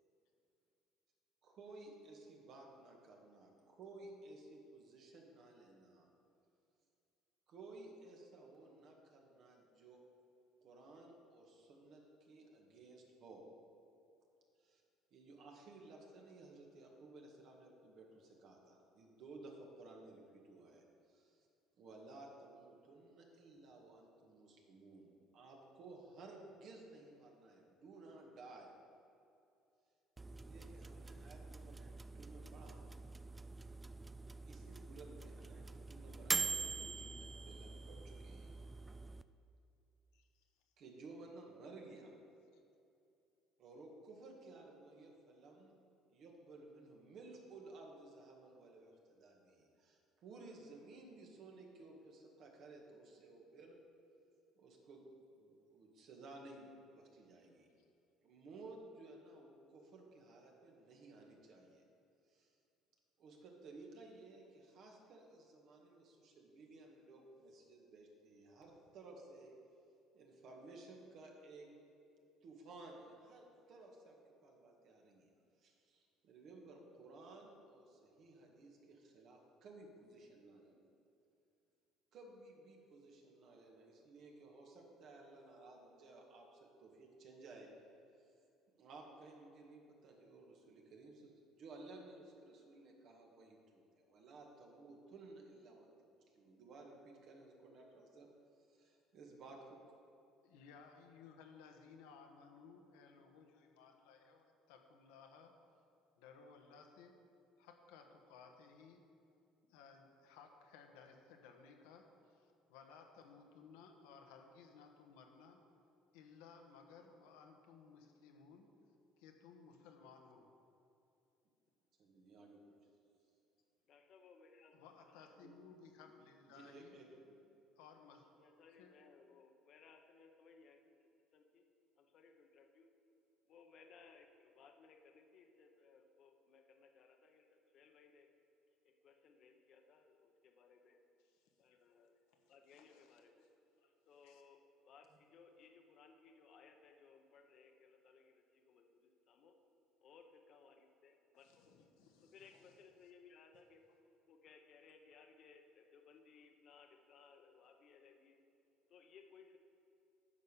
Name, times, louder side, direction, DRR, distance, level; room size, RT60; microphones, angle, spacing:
voice 1, 1.4-6.1 7.5-10.0 10.6-13.5 14.6-14.8 15.1-21.4 21.8-28.7 30.2-32.9 34.4-38.5 40.8-42.1 43.6-45.8 46.1-53.8 54.6-55.1 55.4-57.7 58.2-61.8 62.3-62.5 63.2-69.6 70.1-71.7 72.4-74.2 74.4-75.3 75.6-80.8 82.1-87.9 88.8-98.3 98.7-100.0 122.0-122.8 125.4-125.5 126.5-127.4, right 2 dB, 60° right, 1 dB, 1.9 m, -57 dB
sound 1, 30.2-39.2, right 3 dB, 20° right, 0.4 m, -44 dB
voice 2, 40.1-40.5 42.5-42.6 100.4-105.5 106.2-107.2 107.6-109.0 109.7-115.6 116.1-118.7 119.2-120.5 124.7-127.0 127.8-128.2 128.8-128.9 141.2-141.4 142.3-143.2 143.8-143.9 144.2-144.4 151.3-152.8, left 5 dB, 85° left, 3 dB, 1.2 m, -60 dB
voice 3, 123.9-124.7 125.2-125.3 128.4-131.6 132.0-132.9 133.5-138.3 139.0-141.0 141.6-142.1 142.5-143.5 144.1-144.6 144.9-149.5 150.0-151.6 152.3-153.8 154.3-158.4 158.9-159.6, left 5 dB, 60° left, 4 dB, 1.0 m, -64 dB
10.0 x 5.5 x 6.8 m, 2.7 s
supercardioid pair, 80°, 0 cm